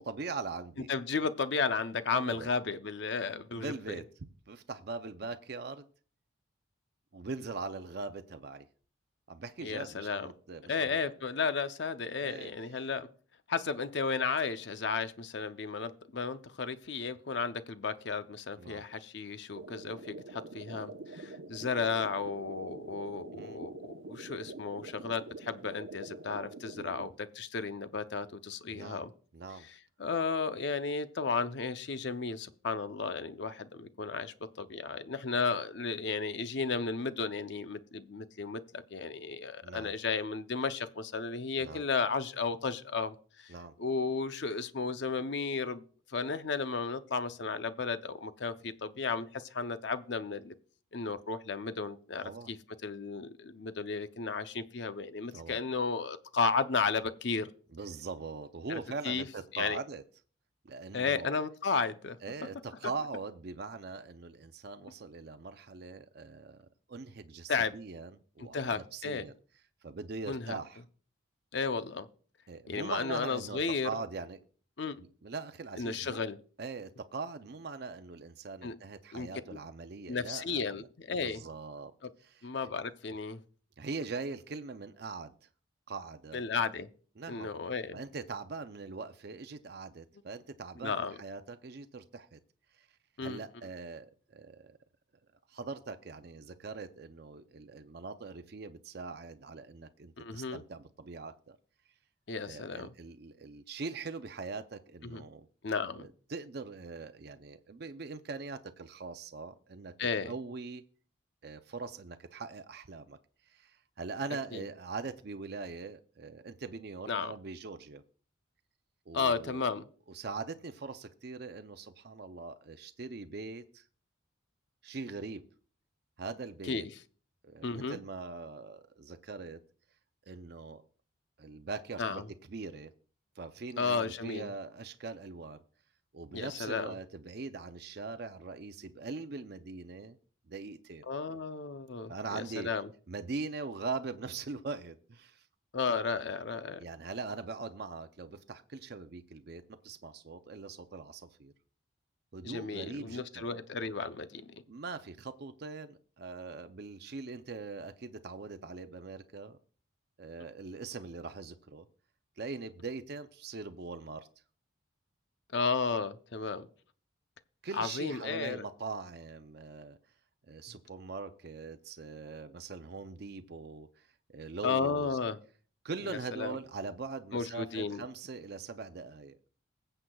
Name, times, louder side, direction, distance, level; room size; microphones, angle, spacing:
voice 1, 0.0-0.9 2.1-2.5 3.5-5.9 7.1-8.7 9.3-11.1 12.2-12.5 18.6-18.8 23.3-23.6 28.7-29.0 29.3-29.7 39.6-39.9 41.6-41.8 43.5-43.7 52.2-52.5 55.3-55.6 57.7-60.0 60.6-61.3 62.2-69.3 69.8-70.8 72.5-74.4 75.0-76.2 76.6-80.7 81.2-81.9 82.2-82.5 83.8-85.4 85.9-86.4 87.2-87.5 87.9-92.4 92.8-92.9 93.2-94.8 95.5-101.6 102.4-105.5 105.9-109.9 110.3-110.8 111.4-113.2 113.5-118.0 119.1-119.7 120.1-123.8 124.8-125.5 126.2-126.9 127.4-129.6 130.3-130.8 131.4-132.2 132.5-132.9 133.4-135.6 136.1-140.2 140.5-141.0 142.1-142.7 143.1-145.4 146.8-151.5 152.3-153.4 154.7-159.6 160.2-161.9 162.4-164.3 167.6-170.0 170.5-175.2 175.8-179.4, right 4 dB, 50° right, 0.5 m, -42 dB
voice 2, 0.9-4.0 9.6-10.3 10.7-13.1 13.5-29.1 29.6-43.5 43.8-45.8 46.1-50.5 50.9-52.6 52.8-57.5 58.7-59.3 59.5-59.8 60.9-62.2 67.5-67.7 68.5-69.2 70.3-70.6 71.5-72.1 72.7-73.9 74.8-75.0 75.8-76.4 78.6-78.8 79.1-79.6 80.1-81.4 82.0-82.1 82.4-83.4 86.3-86.9 87.3-88.0 90.8-91.2 93.2-93.4 100.2-100.6 102.3-102.9 105.0-105.2 105.6-106.1 110.0-110.3 114.5-114.6 117.1-117.3 119.1-119.8 126.7-126.9 127.6-128.0 132.0-132.2 133.8-134.5 136.3-136.9 141.1-142.9 145.7-146.8 152.4-154.6 165.5-166.7 167.7-168.6 174.6-175.4 176.1-176.6 177.3-178.1, left 5 dB, 60° left, 0.6 m, -34 dB
sound 1, 19.6-27.1, right 2 dB, 85° right, 0.8 m, -46 dB
20.5 x 7.9 x 2.3 m
head